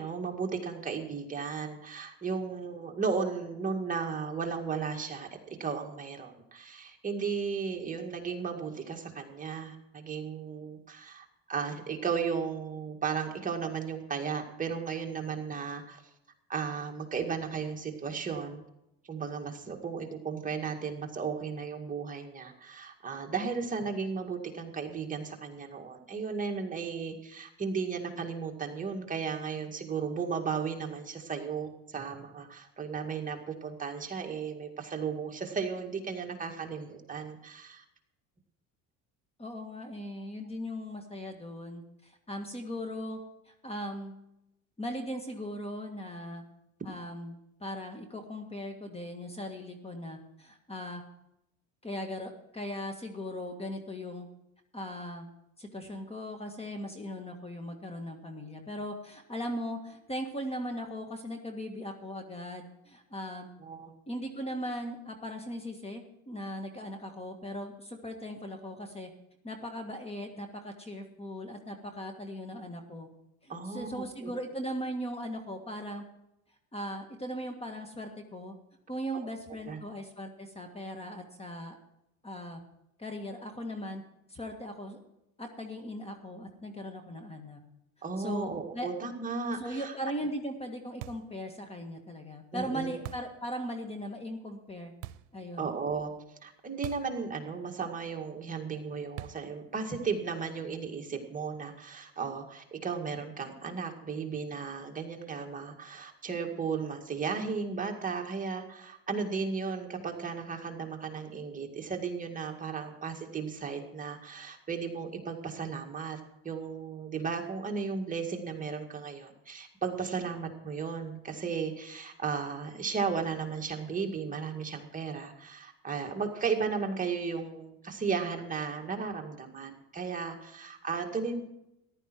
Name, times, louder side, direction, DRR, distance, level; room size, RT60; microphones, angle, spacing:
voice 1, 0.0-5.3 5.6-16.0 16.5-18.6 19.1-37.8 63.6-63.9 73.5-74.4 79.1-79.3 79.7-79.8 88.0-89.9 92.5-92.9 95.6-96.1 96.4-116.2 116.4-131.4, right 5 dB, 25° right, 2 dB, 2.0 m, -35 dB
voice 2, 39.4-43.2 43.5-44.1 44.8-46.4 46.8-51.0 51.8-54.3 54.7-55.3 55.6-63.5 64.1-69.1 69.4-73.1 73.4-76.0 76.7-78.5 78.9-81.8 82.2-82.6 83.0-84.0 84.3-85.0 85.4-87.6 88.2-88.9 89.6-94.9 95.3-95.7, equal, 15° left, 6 dB, 1.7 m, -39 dB
sound 1, 91.0-91.4 93.0-93.4 95.0-95.4 96.8-97.2 97.5-97.6 99.2-99.6, right 15 dB, 85° right, 0.7 m, -43 dB
14.5 x 11.5 x 4.6 m, 0.84 s
cardioid pair, 115°, 34 cm